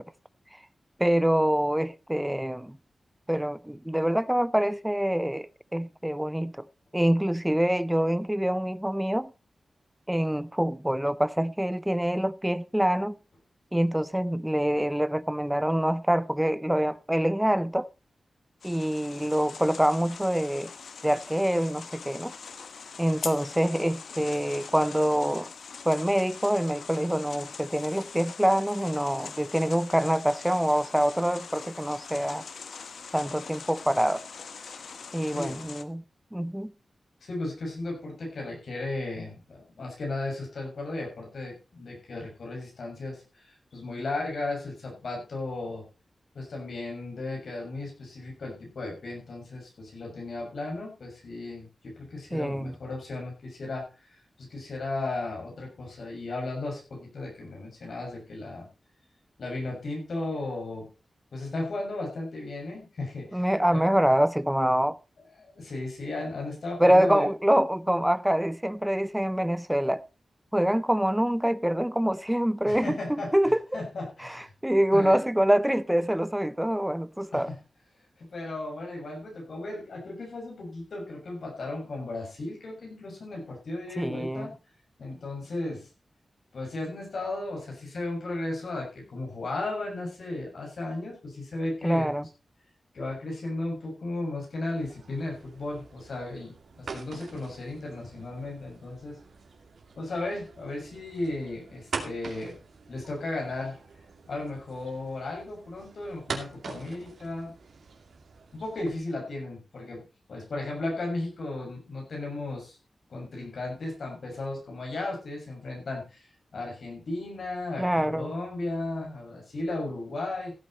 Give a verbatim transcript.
Pero, este, pero de verdad que me parece este, bonito. E inclusive yo inscribí a un hijo mío en fútbol. Lo que pasa es que él tiene los pies planos y entonces le, le recomendaron no estar porque lo, había- él es alto y lo colocaba mucho de, de arquero y no sé qué, ¿no? Entonces, este, cuando fue al médico, el médico le dijo, no, usted tiene los pies planos y no, usted tiene que buscar natación o, o sea, otro deporte que no sea tanto tiempo parado. Y Sí, bueno, ujú, sí, pues que es un deporte que requiere, más que nada eso está de acuerdo, y aparte de, de que recorres distancias pues muy largas, el zapato pues también debe quedar muy específico al tipo de pie, entonces pues si lo tenía plano, pues sí, yo creo que sí era sí, mejor opción, no quisiera, pues quisiera otra cosa. Y hablando hace poquito de que me mencionabas de que la, la Vinotinto pues están jugando bastante bien, ¿eh? me, ha mejorado así como no. Sí, sí, han, han estado Pero jugando como, de... lo- como acá di- siempre dicen en Venezuela, juegan como nunca y pierden como siempre. Y uno así con la tristeza en los ojitos, bueno, tú sabes. Pero bueno, igual me tocó ver, ah, creo que fue hace poquito, creo que empataron con Brasil, creo que incluso en el partido de ida y Sí, vuelta. Entonces, pues sí han estado, o sea, sí se ve un progreso a que como jugaban hace, hace años, pues sí se ve que, claro. pues, que va creciendo un poco más que nada la disciplina del fútbol, o sea, y haciéndose conocer internacionalmente. Entonces, pues a ver, a ver si este, les toca ganar a lo mejor algo pronto, a lo mejor una Copa América. Un poco difícil la tienen, porque, pues, por ejemplo, acá en México no tenemos contrincantes tan pesados como allá. Ustedes se enfrentan a Argentina, a Claro, Colombia, a Brasil, a Uruguay.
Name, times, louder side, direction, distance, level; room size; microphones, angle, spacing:
voice 1, 1.0-2.8 3.3-5.5 5.7-6.5 6.9-9.3 10.1-13.1 13.7-17.9 18.6-20.7 21.0-22.3 23.0-25.5 25.9-32.4 33.1-34.2 35.1-36.0 36.3-36.7 52.3-52.7 63.3-65.0 66.8-70.0 70.5-73.8 74.2-77.5 84.0-84.5 91.8-92.3 117.8-118.3, equal, 5° right, 0.5 m, -25 dB
sound 1, 18.6-35.8, left 5 dB, 90° left, 1.2 m, -43 dB
voice 2, 35.3-35.7 37.2-45.9 46.3-58.7 59.4-60.9 61.3-63.8 65.4-67.3 72.6-73.3 73.7-74.5 74.9-75.2 77.3-77.6 78.2-84.5 85.0-85.9 86.5-92.1 92.9-99.2 100.0-102.5 102.9-103.8 104.3-107.5 108.5-110.0 110.3-112.8 113.1-120.5, left 2 dB, 65° left, 6.5 m, -35 dB
sound 2, 94.8-108.9, right 5 dB, 85° right, 2.5 m, -44 dB
15.5 x 9.0 x 4.3 m
wide cardioid pair, 170°, 0 cm